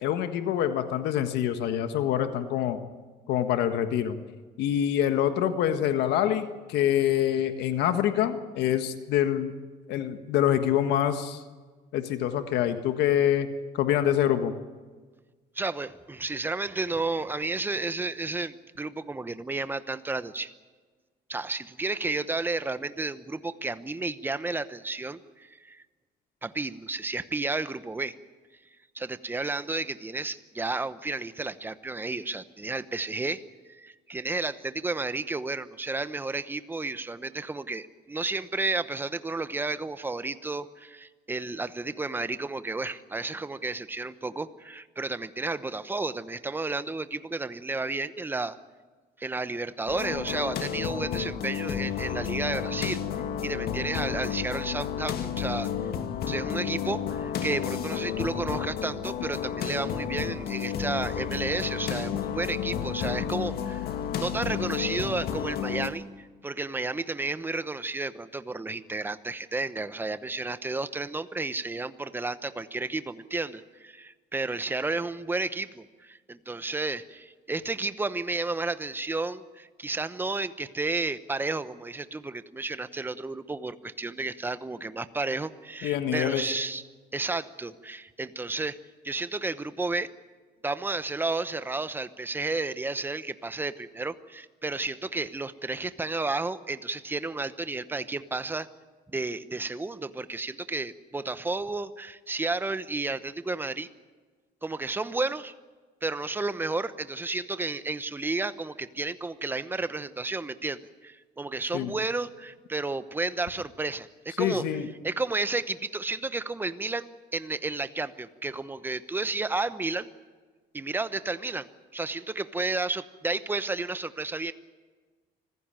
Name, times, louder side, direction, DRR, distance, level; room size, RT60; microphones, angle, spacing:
voice 1, 0.0-2.8 3.3-4.2 4.6-9.5 9.9-11.4 11.9-14.5 85.8-86.4 111.7-111.9 114.4-114.9, left 10 dB, 80° left, 8 dB, 1.5 m, -26 dB
voice 2, 15.5-20.5 21.3-25.8 26.4-28.2 28.9-33.4 33.8-48.6 49.2-53.0 53.4-55.7 56.3-63.8 64.1-86.8 87.1-88.8 89.0-90.1 90.6-98.7 99.1-103.9 104.6-105.5 106.0-114.6 115.0-120.1 120.7-124.5, right 3 dB, 10° right, 13 dB, 1.0 m, -32 dB
sound 1, 49.9-65.9, left 8 dB, 65° left, 2.1 m, -31 dB
26.0 x 15.5 x 9.0 m, 1.4 s
cardioid pair, 110°, 17 cm